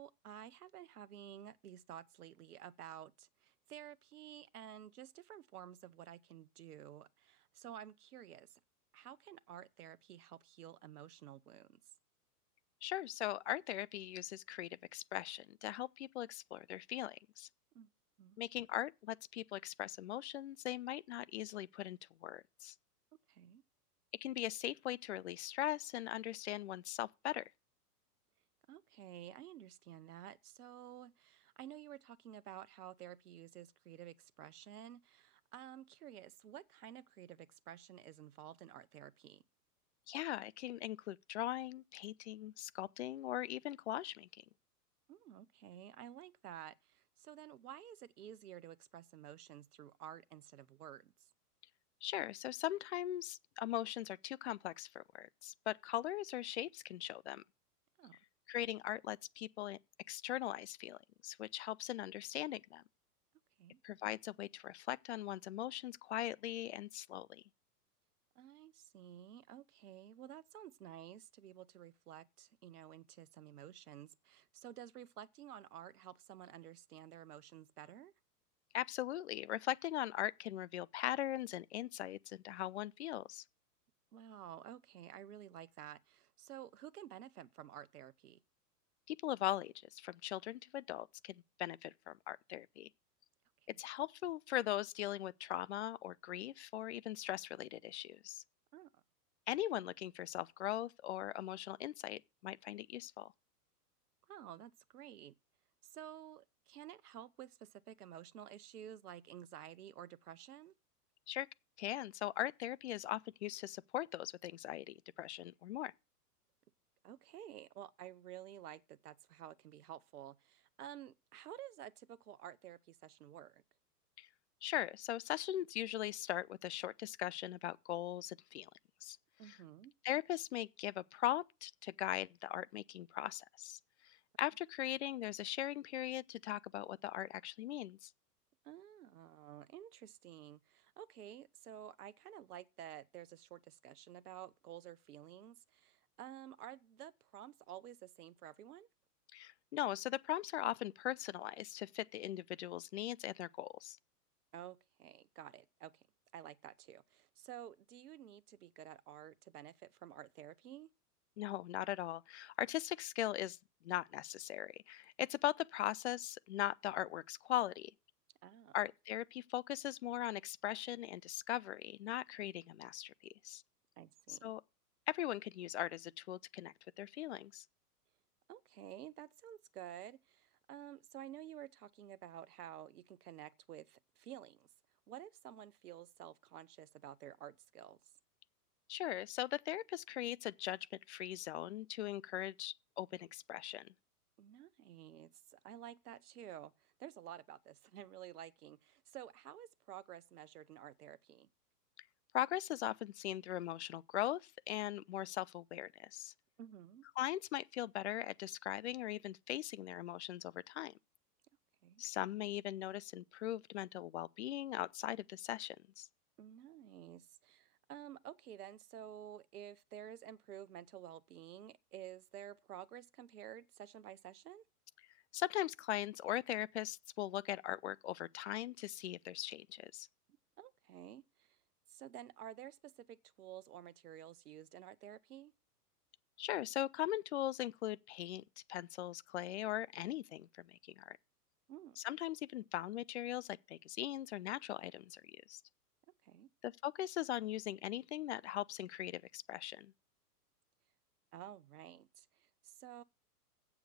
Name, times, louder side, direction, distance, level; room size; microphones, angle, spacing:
voice 1, 0.0-8.6 8.9-11.8 17.7-17.9 18.2-18.4 23.3-23.6 28.7-39.4 45.1-51.3 58.0-58.2 63.6-63.8 68.4-78.1 84.1-88.4 93.6-93.7 98.7-98.9 104.3-105.3 105.8-110.7 117.0-123.6 129.4-129.9 138.6-148.9 154.5-156.1 156.3-160.9 168.4-168.7 174.0-174.5 178.5-184.7 185.1-188.0 194.4-201.5 206.6-207.0 211.8-212.0 216.4-224.6 230.6-231.6 231.9-235.5 241.7-242.0 246.2-246.5 251.3-253.0, right 11 dB, 70° right, 0.7 m, -52 dB
voice 2, 12.8-17.5 18.4-22.7 24.2-27.4 40.1-44.4 52.0-57.4 58.5-59.8 60.1-61.0 61.2-62.8 63.8-67.4 78.7-83.4 89.1-92.9 93.8-98.4 99.5-103.3 111.3-111.5 111.8-115.9 124.2-124.3 124.6-128.7 129.0-129.2 129.4-129.6 130.0-133.8 134.0-138.1 149.3-154.0 161.4-163.6 163.8-167.9 168.7-173.1 173.4-173.6 174.3-174.6 175.1-177.6 188.9-190.8 191.1-193.9 202.3-206.3 207.2-210.9 212.0-216.1 225.3-230.1 236.4-238.4 238.7-241.2 242.0-245.2 245.5-245.6 246.6-249.9, left 13 dB, 45° left, 0.5 m, -40 dB
7.8 x 7.1 x 7.9 m
hypercardioid pair, 115°, 48 cm